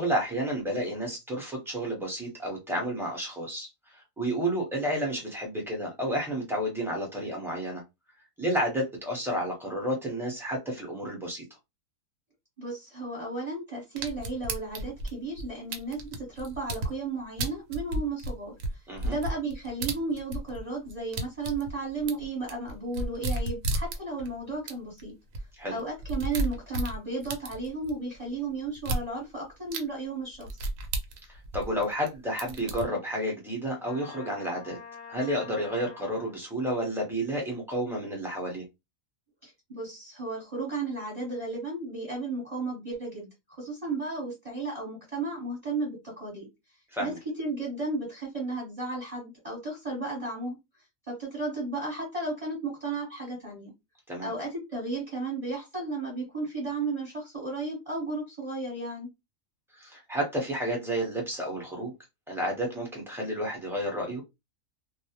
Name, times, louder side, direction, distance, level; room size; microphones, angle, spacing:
voice 1, 0.0-7.8 8.4-11.4 18.9-19.1 25.6-25.8 31.3-34.8 35.1-38.6 46.9-47.2 54.1-54.3 59.8-61.9 62.3-64.2, equal, 5° right, 0.5 m, -31 dB
voice 2, 12.6-18.5 19.0-25.1 25.7-30.5 39.4-43.3 43.6-46.5 47.0-47.1 47.4-50.6 51.1-53.7 54.2-59.1, right 3 dB, 30° right, 1.0 m, -34 dB
sound 1, 14.0-16.9 17.4-20.6 20.9-24.3 24.7-24.8 25.0-25.1 25.3-25.4 25.8-27.9 28.8-29.0 29.7-29.8 30.4-32.1 32.4-32.8, right 2 dB, 85° right, 1.0 m, -32 dB
Trumpet, 33.8-36.3, left 6 dB, 65° left, 0.5 m, -46 dB
2.3 x 2.1 x 2.8 m
omnidirectional pair, 1.4 m